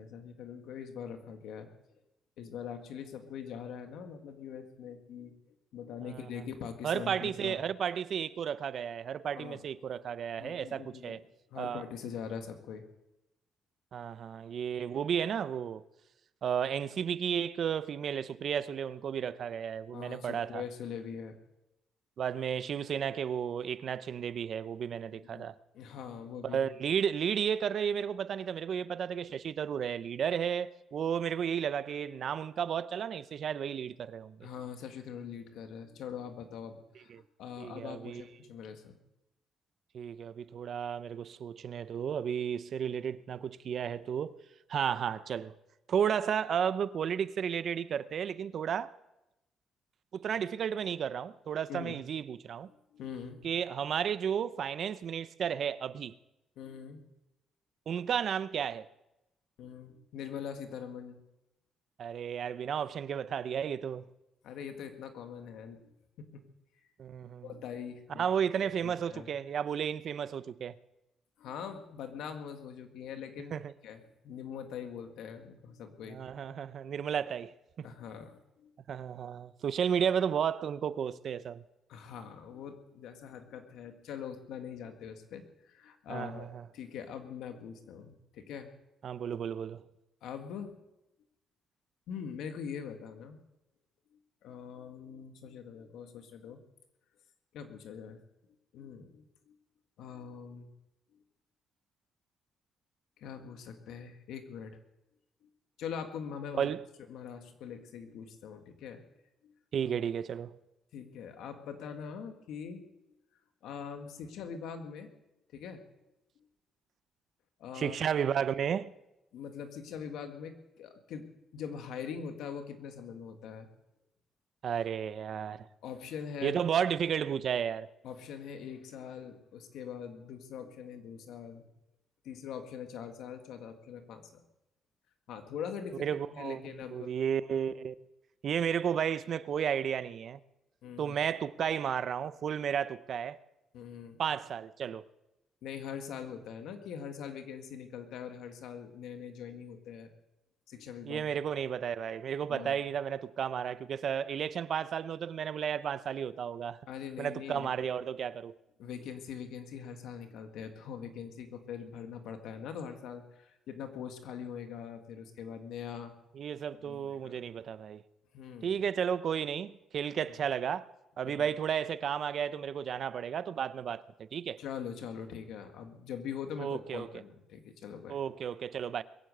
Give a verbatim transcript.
ऐसा नहीं करूँगा, इस बार रखा गया है। इस बार एक्चुअली सब कोई जा रहा है ना, मतलब यूएस में, कि बताने के लिए कि पाकिस्तान हर पार्टी से हर पार्टी से एक को रखा गया है, हर पार्टी में से एक को रखा गया है, ऐसा कुछ है। हर पार्टी से जा रहा है सब कोई। हाँ हाँ, ये वो भी है ना, वो एनसीपी की एक फीमेल है सुप्रिया सुले, उनको भी रखा गया है, वो मैंने पढ़ा था। सुले भी है। बाद में शिवसेना के वो एकनाथ शिंदे भी है, वो भी मैंने देखा था। हाँ, वो पर लीड लीड ये कर रहे हैं, मेरे को पता नहीं था। मेरे को ये पता था कि शशि थरूर है लीडर है, वो मेरे को यही लगा कि नाम उनका बहुत चला ना, इससे शायद वही लीड कर रहे होंगे। हाँ, शशि थरूर लीड कर रहे हैं। चलो आप बताओ अब। ठीक है, अब आप पूछो मेरे से। ठीक है, अभी थोड़ा मेरे को सोचने दो, अभी इससे रिलेटेड ना कुछ किया है तो। हाँ हाँ, चलो थोड़ा सा अब पॉलिटिक्स से रिलेटेड ही करते हैं, लेकिन थोड़ा उतना डिफिकल्ट मैं नहीं कर रहा हूँ, थोड़ा सा मैं इजी ही पूछ रहा हूँ कि हमारे जो फाइनेंस मिनिस्टर है अभी, उनका नाम क्या है? निर्मला सीतारमण। अरे यार, बिना ऑप्शन के बता दिया ये तो। अरे ये तो इतना कॉमन है। बताइए। हाँ, वो इतने फेमस हो चुके हैं, या बोले इनफेमस हो चुके हैं। हाँ, बदनाम हो चुकी है, लेकिन क्या निर्मला ताई बोलते हैं सब कोई। निर्मला ताई। हाँ हाँ, सोशल मीडिया पे तो बहुत उनको कोसते हैं सब। हाँ, वो जैसा हरकत है, चलो उतना नहीं जाते उस पर। ठीक है, अब मैं पूछता हूँ। ठीक है, हाँ बोलो बोलो बोलो। अब हम्म मेरे को ये बताना, सोचने दो मेरे को, सोचने दो क्या पूछा जाए। क्या पूछ सकते हैं, एक मिनट। चलो आपको मैं महाराष्ट्र को लेकर ही पूछता हूँ। ठीक है ठीक है ठीक है चलो ठीक है, आप बताना कि आ, शिक्षा विभाग में, ठीक है, आ, शिक्षा विभाग में मतलब शिक्षा विभाग में जब हायरिंग होता है वो कितने समय में होता है? अरे यार, ऑप्शन है, ये तो बहुत डिफिकल्ट पूछा है यार। ऑप्शन है एक साल, उसके बाद दूसरा ऑप्शन है दो साल, तीसरा ऑप्शन है चार साल, चौथा ऑप्शन है पाँच साल। हाँ, थोड़ा सा मेरे को है, लेकिन अब ये ये मेरे को भाई इसमें कोई आइडिया नहीं है, तो मैं तुक्का ही मार रहा हूँ, फुल मेरा तुक्का है पाँच साल। चलो। नहीं, हर साल होता है ना कि हर साल वैकेंसी निकलता है और हर साल नए नए ज्वाइनिंग होते हैं शिक्षा विभाग। ये मेरे को नहीं पता है भाई, मेरे को पता ही नहीं था, मैंने तुक्का मारा क्योंकि सर इलेक्शन पाँच साल में होता तो मैंने बोला यार पाँच साल ही होता होगा, मैंने तुक्का मार दिया, और तो क्या करूँ। वैकेंसी वैकेंसी हर साल निकलते हैं, तो वैकेंसी को फिर भरना पड़ता है ना, तो हर साल जितना पोस्ट खाली होएगा फिर उसके बाद नया, ये सब तो मुझे नहीं पता भाई। ठीक है, चलो कोई नहीं, खेल के अच्छा लगा। अभी भाई थोड़ा ऐसे काम आ गया है तो मेरे को जाना पड़ेगा, तो बाद में बात करते हैं। ठीक है, चलो चलो ठीक है, अब जब भी हो तो ओके ओके ठीक है, चलो बाय। ओके ओके चलो बाय।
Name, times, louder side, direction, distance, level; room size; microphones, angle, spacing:
voice 1, 0.0-1.7 2.4-5.4 5.7-7.6 9.4-9.6 10.4-11.2 11.5-12.9 19.9-21.4 25.1-25.5 25.7-26.7 34.4-39.0 51.7-52.0 52.9-53.5 56.6-57.1 59.6-61.2 64.4-66.5 67.4-68.3 68.8-69.3 71.4-73.5 73.8-76.2 77.8-78.7 81.9-86.5 86.7-88.7 90.2-90.8 92.1-93.4 94.1-96.6 97.5-98.2 98.7-99.6 100.0-100.7 103.2-104.7 105.4-105.5 105.8-106.7 107.1-109.0 109.4-109.5 110.9-112.8 113.6-115.1 115.5-115.8 116.4-116.5 117.6-118.0 119.3-123.7 125.8-126.6 128.0-131.7 132.2-134.4 135.3-137.1 140.8-141.2 143.7-144.2 145.6-150.1 150.7-151.2 152.5-152.8 156.9-157.7 158.8-166.1 166.9-167.4 168.3-168.8 171.3-171.5 174.6-178.2, left 7 dB, 85° left, 1.9 m, -43 dB
voice 2, 6.8-11.2 11.6-11.8 13.9-15.8 16.4-20.6 22.2-25.5 26.4-34.5 37.1-37.2 37.6-38.2 39.9-44.4 44.7-45.6 45.9-48.9 50.1-52.7 53.4-56.2 57.9-58.9 62.0-64.1 67.0-67.5 68.2-70.8 73.5-73.7 76.1-77.9 78.9-81.6 86.1-86.7 89.0-89.8 106.6-106.8 109.7-110.6 117.8-118.9 124.6-125.7 126.4-127.9 136.0-137.9 138.4-140.4 141.0-143.4 144.2-145.1 151.0-156.8 157.2-158.5 166.3-168.0 168.6-170.9 171.2-174.0 174.3-174.6 176.6-177.1 178.1-179.0, right 8 dB, 60° right, 0.7 m, -33 dB
21.5 x 8.4 x 7.9 m
cardioid pair, 90°, 0 cm